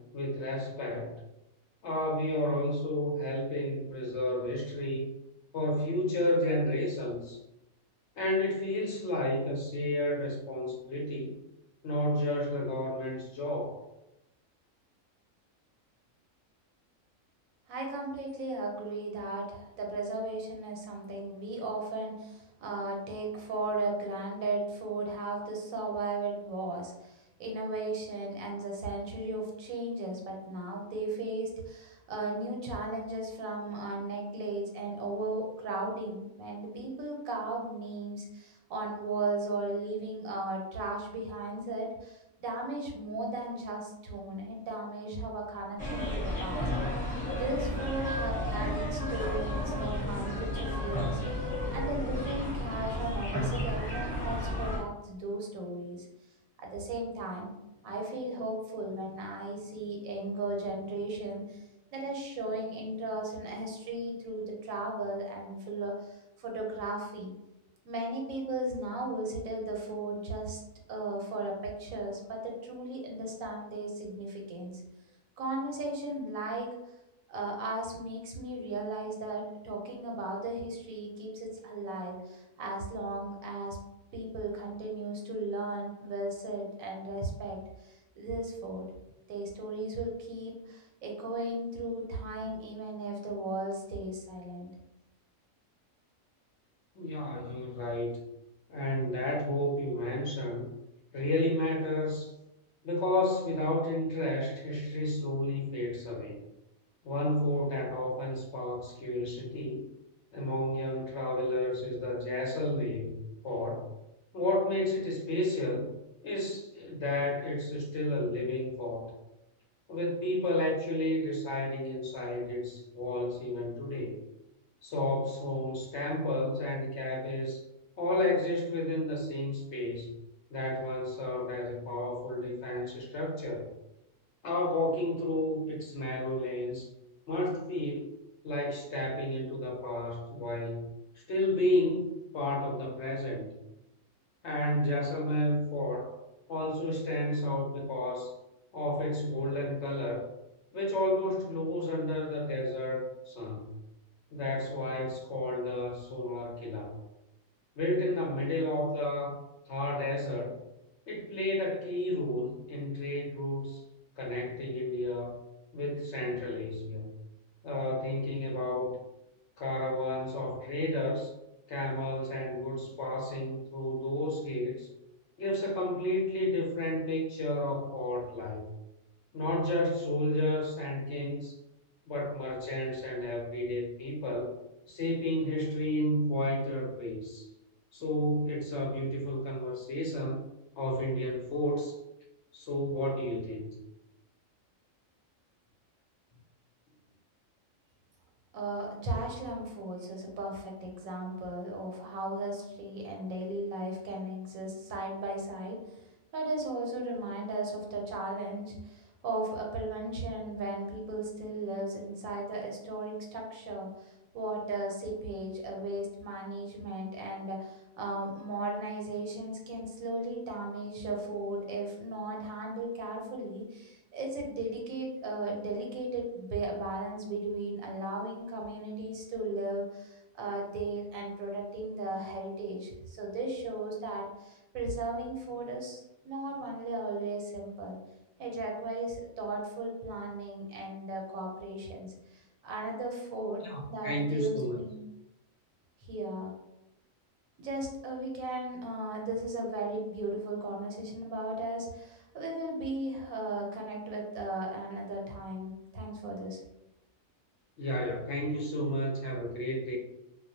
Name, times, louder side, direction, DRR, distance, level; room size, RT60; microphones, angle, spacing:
voice 1, 0.1-1.1 1.8-5.1 5.5-7.4 8.2-11.3 11.8-13.8 96.9-98.2 98.7-100.6 101.1-102.3 102.8-106.4 107.0-109.9 110.3-113.2 113.4-113.9 114.3-116.0 116.2-119.1 119.9-124.2 124.8-127.6 128.0-130.1 130.5-133.7 134.4-136.9 137.3-138.1 138.4-140.8 141.3-143.5 144.4-146.1 146.5-148.3 148.7-150.3 150.7-153.7 154.3-156.9 157.8-159.4 159.7-160.6 161.1-163.8 164.2-165.4 165.7-167.1 167.6-168.9 169.6-171.3 171.7-174.9 175.4-178.6 179.3-181.5 182.1-184.5 184.9-187.5 187.9-190.4 190.8-191.9 192.5-193.7 243.6-244.8 257.8-260.0, left 1 dB, 65° left, -2 dB, 0.8 m, -32 dB
voice 2, 17.7-56.1 56.6-57.5 57.8-61.6 61.9-67.3 67.8-70.6 70.9-74.8 75.4-76.7 77.3-83.8 84.1-88.9 89.3-94.7 198.5-206.0 206.3-238.0 238.4-243.6 243.9-245.0 246.0-246.5 247.6-256.6, right 2 dB, 80° right, 1 dB, 1.1 m, -36 dB
sound 1, 45.8-54.8, left 1 dB, 5° left, 0.8 m, -33 dB
2.3 x 2.1 x 2.6 m, 0.89 s
omnidirectional pair, 1.4 m